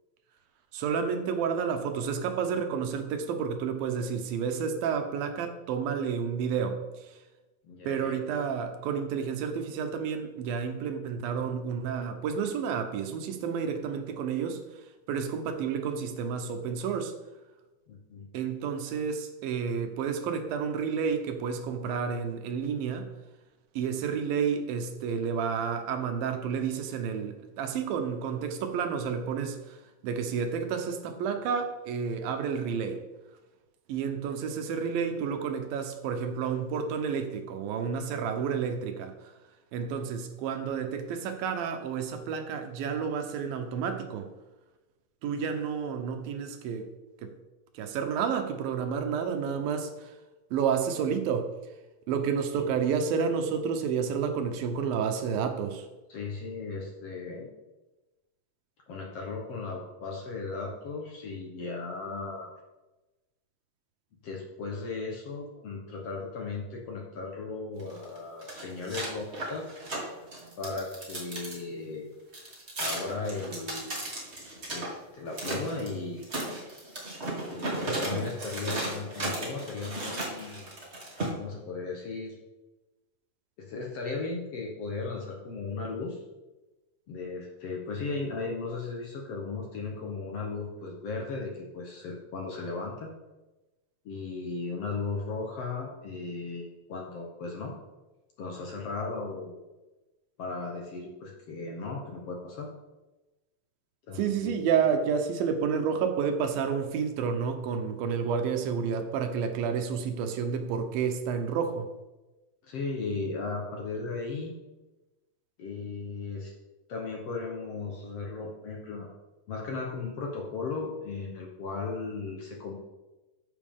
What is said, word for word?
Solamente guarda la foto. O sea, es capaz de reconocer texto porque tú le puedes decir, si ves esta placa, tómale un video. Pero Ya. ahorita con inteligencia artificial también ya implementaron una, pues no es una A P I, es un sistema directamente con ellos, pero es compatible con sistemas open source. Ujú. Entonces, eh, puedes conectar un relay que puedes comprar en, en línea y ese relay este, le va a mandar, tú le dices en el, así con, con texto plano, o sea, le pones de que si detectas esta placa, eh, abre el relay. Y entonces ese relay tú lo conectas, por ejemplo, a un portón eléctrico o a una cerradura eléctrica. Entonces, cuando detecte esa cara o esa placa, ya lo va a hacer en automático. Tú ya no, no tienes que, que- que hacer nada, que programar nada, nada más lo hace solito. Lo que nos tocaría hacer a nosotros sería hacer la conexión con la base de datos. Sí, sí, este, conectarlo con la base de datos y ya después de eso, mm, tratar también de conectarlo a señales lógicas para que abra el, este, la pluma y pues también estaría, ¿cómo sería? ¿Cómo se podría decir? Este, estaría bien que podría lanzar como una luz de este, pues sí, hay, hay- no sé si has visto que algunos tienen como una luz pues verde de que pues se- cuando se levanta y una luz roja eh, cuando pues no, cuando está cerrada o para decir pues que no, que no puede pasar. Sí, sí, sí, Entonces, ya, ya si se le pone roja puede pasar un filtro, ¿no? Con, con el guardia de seguridad para que le aclare su situación de por qué está en rojo. sí, a partir de ahí eh, s- también podríamos hacerlo en la- más que nada como un protocolo en el cual se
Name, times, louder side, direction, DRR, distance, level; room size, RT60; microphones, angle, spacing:
voice 1, 0.7-6.8 7.9-14.6 15.1-17.1 18.3-23.1 23.8-29.8 30.0-33.0 33.9-39.2 39.7-44.3 45.2-46.9 47.2-47.3 47.7-50.1 50.5-51.5 52.1-55.9 104.2-111.9, right 6 dB, 90° right, 6 dB, 2.8 m, -30 dB
voice 2, 7.6-8.2 17.9-18.3 52.5-52.6 56.1-57.5 58.9-62.6 64.2-69.7 70.6-72.1 72.8-74.0 74.7-76.3 77.4-80.8 81.4-82.4 83.6-86.2 87.1-93.1 94.1-97.7 98.4-99.7 100.4-102.7 104.1-104.5 104.8-105.0 109.6-109.7 112.7-114.6 115.6-116.5 116.9-119.1 119.5-122.7, left 3 dB, 60° left, -1 dB, 1.8 m, -36 dB
sound 1, 67.8-71.6 72.3-74.9 75.3-75.9 76.2-81.3, right 2 dB, 25° right, 1.9 m, -35 dB
13.5 x 7.4 x 3.7 m, 1.1 s
omnidirectional pair, 4.0 m